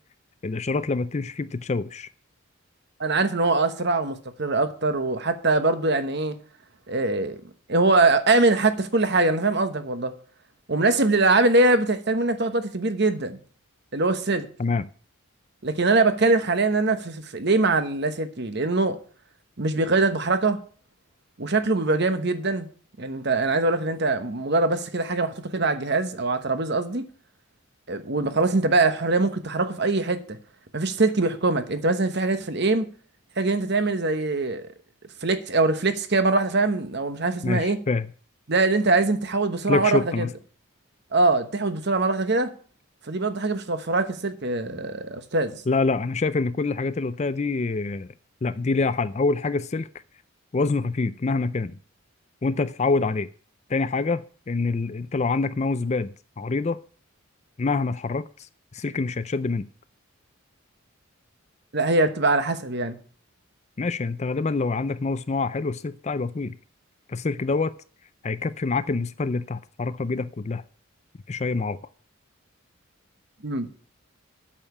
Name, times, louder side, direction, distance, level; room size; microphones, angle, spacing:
voice 1, 0.4-2.1 14.6-14.9 37.4-38.1 39.7-40.3 45.7-48.1 48.4-49.9 50.5-51.8 52.4-53.3 53.7-56.8 57.6-58.3 58.7-59.7 63.8-66.5 67.1-67.7 68.2-70.6 71.3-71.8, left 3 dB, 30° left, 0.4 m, -26 dB
voice 2, 3.0-6.3 6.9-7.4 7.7-10.1 10.7-13.4 13.9-14.5 15.6-19.0 19.6-20.6 21.4-22.7 23.0-27.1 27.9-30.4 30.7-32.9 33.4-34.7 35.2-37.8 38.5-40.2 41.1-42.5 43.1-45.6 61.7-63.0 73.4-73.7, right 3 dB, 50° right, 1.1 m, -23 dB
8.7 x 6.8 x 7.2 m
head